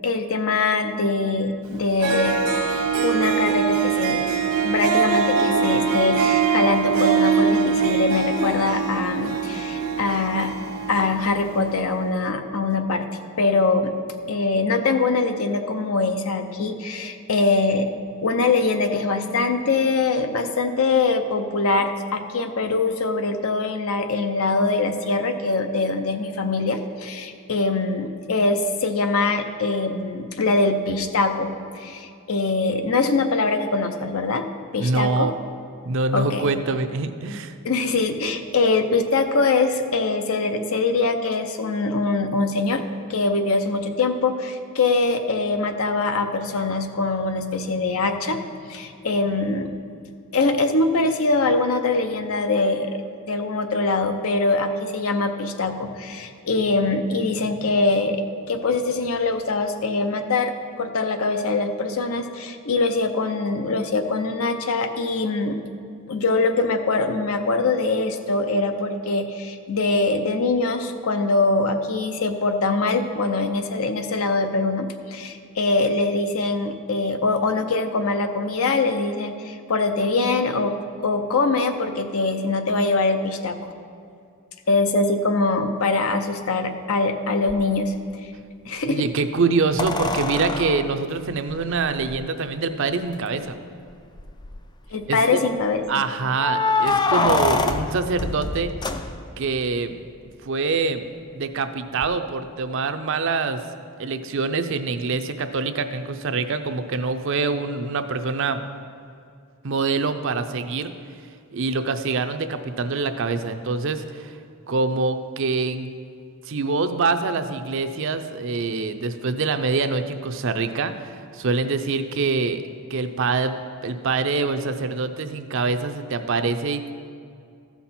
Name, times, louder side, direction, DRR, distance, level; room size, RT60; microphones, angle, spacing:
voice 1, 0.0-2.4 3.0-4.3 4.6-10.5 10.9-13.1 13.4-13.9 14.3-17.9 18.2-34.4 34.7-35.3 36.1-36.5 37.6-42.8 43.1-48.4 48.7-49.7 50.3-65.6 66.1-83.7 84.7-87.9 88.7-89.0 94.9-96.0, left 3 dB, 70° left, 7 dB, 0.7 m, -23 dB
Harp, 1.7-1.8 2.0-11.5, right 6 dB, 85° right, 1.1 m, -22 dB
voice 2, 34.8-35.3 35.8-37.5 88.8-93.6 95.1-95.4 95.9-98.7 99.4-100.0 100.4-101.1 101.3-103.6 104.0-108.6 109.6-110.9 111.5-114.4 114.7-115.9 116.4-122.6 122.9-123.6 123.8-126.9, right 4 dB, 60° right, 9 dB, 0.5 m, -25 dB
sound 1, 87.5-87.6 89.8-92.2 93.1-93.2 93.5-93.6 94.2-94.7 96.4-99.5 102.0-102.1, left 3 dB, 20° left, 0.3 m, -25 dB
14.0 x 5.8 x 4.2 m, 2.4 s
head